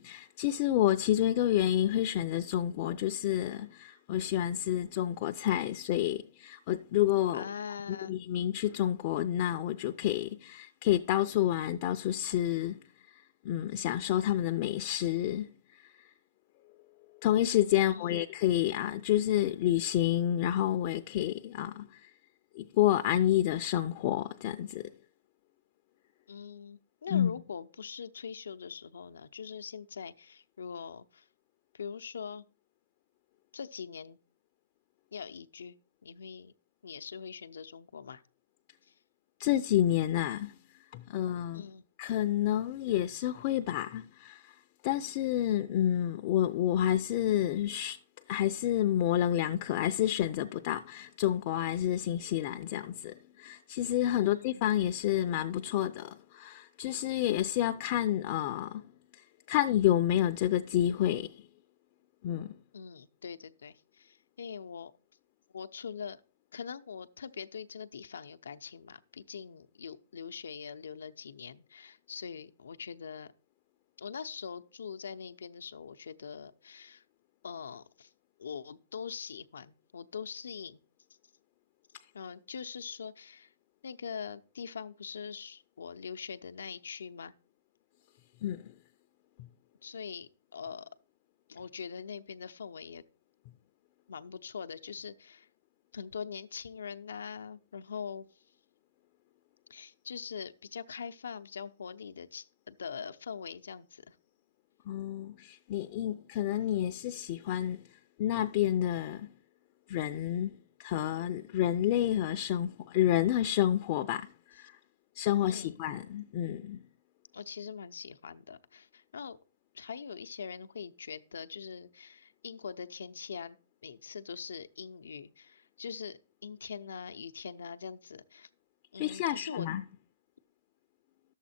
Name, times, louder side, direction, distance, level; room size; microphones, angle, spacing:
voice 1, 0.0-7.5 8.1-12.8 13.1-16.1 17.2-22.1 22.5-24.9 27.1-27.3 39.4-40.6 40.9-41.6 42.0-44.5 44.8-48.0 48.3-58.8 59.1-61.5 62.2-62.5 88.4-88.7 104.9-107.8 108.2-109.3 109.9-110.5 110.8-114.8 115.1-116.8 129.0-129.8, left 12 dB, 45° left, 0.5 m, -29 dB
voice 2, 7.3-8.1 17.8-18.2 26.3-31.3 31.7-32.4 33.5-34.2 35.1-35.8 36.0-36.5 36.8-38.2 38.8-38.9 41.5-41.8 54.2-54.6 62.7-64.9 65.5-66.2 66.5-73.3 74.0-77.0 77.4-78.1 78.4-80.8 82.1-83.5 83.8-87.3 89.8-90.9 91.5-93.0 94.1-95.5 95.9-98.4 99.7-104.2 115.5-115.8 117.3-119.4 119.7-123.6 123.8-128.5 128.9-129.7, left 6 dB, 85° left, 0.7 m, -43 dB
11.5 x 7.3 x 4.3 m
hypercardioid pair, 145°, 0 cm